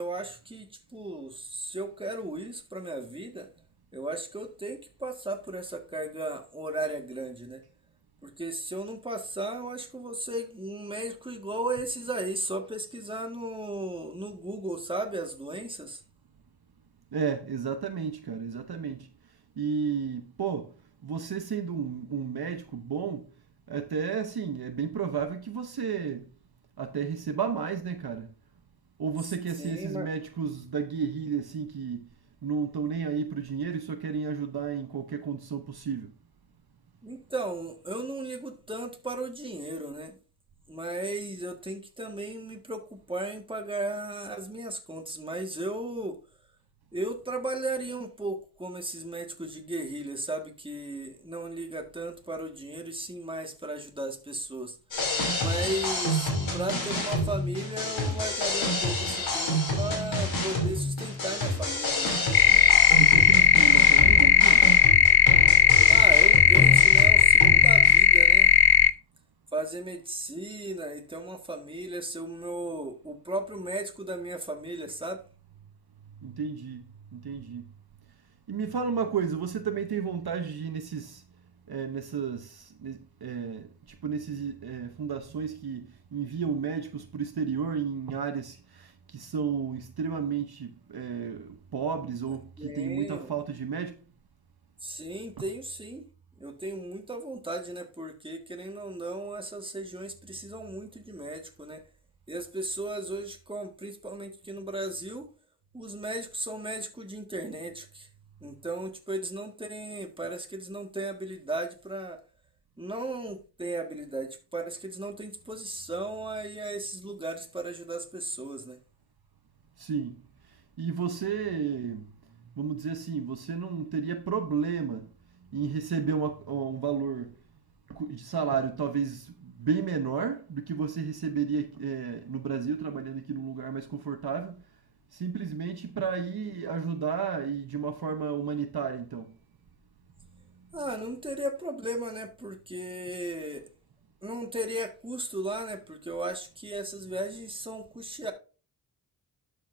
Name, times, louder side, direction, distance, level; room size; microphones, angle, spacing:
voice 1, 0.0-3.5 3.9-7.6 8.2-16.0 29.6-30.1 37.0-40.2 40.7-46.2 46.9-54.8 55.4-62.2 65.9-68.5 69.5-75.2 92.3-93.3 94.8-96.1 96.4-101.8 102.3-105.3 105.7-108.1 108.4-112.2 112.8-118.8 140.7-143.6 144.2-148.3, right 1 dB, 10° right, 1.7 m, -36 dB
voice 2, 17.1-19.1 19.6-20.7 21.0-23.3 23.7-26.3 26.8-28.3 29.0-32.1 32.4-36.1 63.0-64.7 76.2-76.8 77.1-77.7 78.5-81.2 81.7-83.7 84.0-94.0 119.8-120.2 120.8-122.1 122.6-125.1 125.5-127.3 127.9-134.6 135.1-139.3, right 6 dB, 55° right, 0.9 m, -32 dB
sound 1, 54.9-68.0, left 1 dB, 85° left, 3.2 m, -28 dB
sound 2, 62.3-68.9, left 10 dB, 55° left, 0.5 m, -17 dB
11.5 x 6.6 x 2.6 m
cardioid pair, 65°, 44 cm